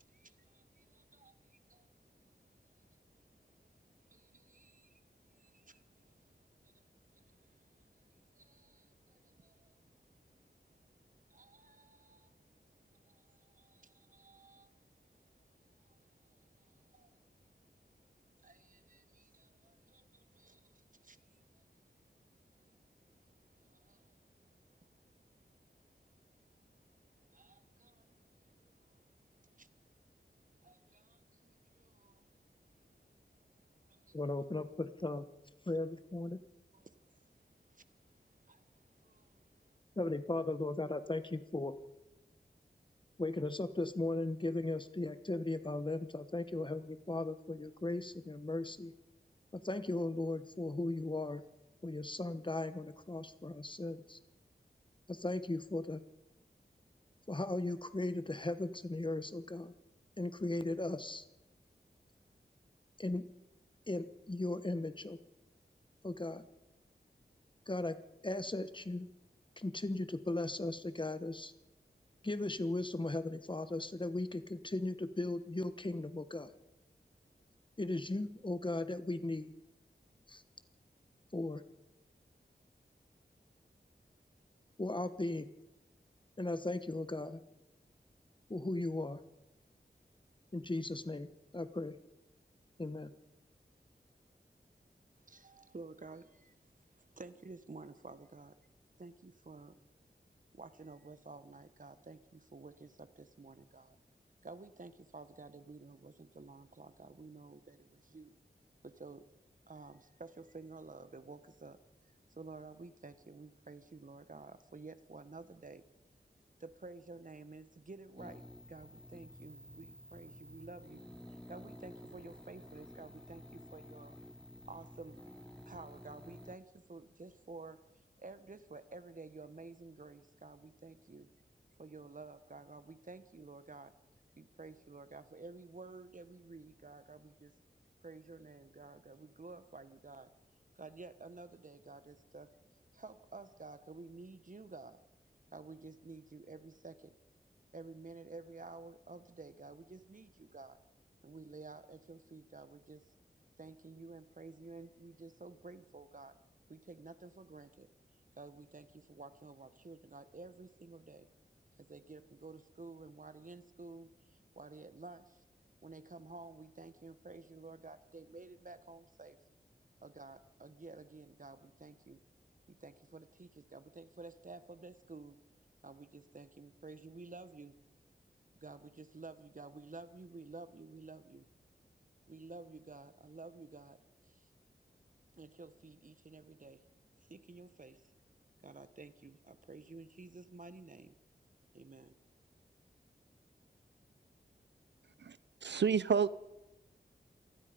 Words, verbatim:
So I want to open up with uh, prayer this morning. Heavenly Father, Lord God, I thank you for waking us up this morning, giving us the activity of our limbs. I thank you, Heavenly Father, for your grace and your mercy. I thank you, O Lord, for who you are, for your Son dying on the cross for our sins. I thank you for the for how you created the heavens and the earth, O God, and created us in in your image, oh, oh God. God, I ask that you continue to bless us, to guide us. Give us your wisdom, O Heavenly Father, so that we can continue to build your kingdom, O God. It is you, O God, that we need for, for our being. And I thank you, O God, for who you are. In Jesus' name, I pray. Amen. Lord God, thank you this morning, Father God. Thank you for watching over us all night, God. Thank you for waking us up this morning, God. God, we thank you, Father God, that we know it wasn't the alarm clock, God. We know that it was you with your um, special finger of love that woke us up. So, Lord God, we thank you. We praise you, Lord God, for yet for another day to praise your name and to get it right. God, we thank you. We praise you. We love you. God, we thank you for your faithfulness. God, we thank you for your awesome power, God. We thank you for just for every, just for every day, your amazing grace, God. We thank you for your love, God. God, we thank you, Lord God. We praise you, Lord God, for every word that we read, God. God, we just praise your name, God. God, we glorify you, God. God, yet another day, God, just to help us, God, because we need you, God. God, we just need you every second, every minute, every hour of the day, God. We just need you, God. And we lay out at your feet, God. We just thanking you and praising you, and we're just so grateful, God. We take nothing for granted. God, we thank you for watching over our children, God, every single day as they get up and go to school, and while they're in school, while they're at lunch, when they come home, we thank you and praise you, Lord God, that they made it back home safe. Oh, God, again, again, God, we thank you. We thank you for the teachers, God. We thank you for the staff of that school. God, we just thank you and praise you. We love you. God, we just love you, God. We love you, we love you, we love you. We love you, God. I love you, God. At your feet each and every day. Seeking your face. God, I thank you. I praise you in Jesus' mighty name. Amen. Sweet Hope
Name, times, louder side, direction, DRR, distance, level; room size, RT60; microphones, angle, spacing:
voice 1, 0.0-34.2 36.7-39.8 95.2-98.6 99.0-99.8 100.5-104.0 104.4-108.4 108.8-109.2 109.7-111.8 112.3-115.8 116.6-121.0 121.5-124.1 124.7-125.2 125.6-127.8 128.2-131.3 131.8-133.9 134.4-137.5 138.0-140.3 140.7-142.5 142.9-145.0 145.5-147.1 147.7-150.8 151.2-153.1 153.6-156.3 156.7-157.9 158.4-161.3 161.8-165.4 165.8-169.4 170.0-172.2 172.7-175.4 175.8-177.8 178.6-181.5 182.3-184.5 185.4-186.8 187.3-188.1 188.6-191.1 191.7-192.1, right 3 dB, 50° right, 12 dB, 1.3 m, -53 dB
voice 2, 34.1-35.2 35.7-36.4 40.0-41.7 43.2-48.9 49.5-51.4 51.8-54.2 55.1-56.0 57.3-59.7 60.2-61.2 63.0-63.2 63.9-65.2 66.0-66.5 67.7-68.0 68.2-69.1 69.6-71.5 72.2-76.5 77.8-79.5 80.3-80.4 81.3-81.6 84.8-85.5 86.4-87.4 88.5-89.2 90.5-91.3 91.5-92.0 92.8-93.1, left 2 dB, 25° left, 11 dB, 1.2 m, -37 dB
sound 1, 118.2-126.6, equal, 5° left, 0.9 m, -53 dB
voice 3, 195.2-196.3, right 6 dB, 85° right, 17 dB, 0.6 m, -30 dB
27.5 x 19.5 x 5.2 m, 1.0 s
wide cardioid pair, 85°, 18 cm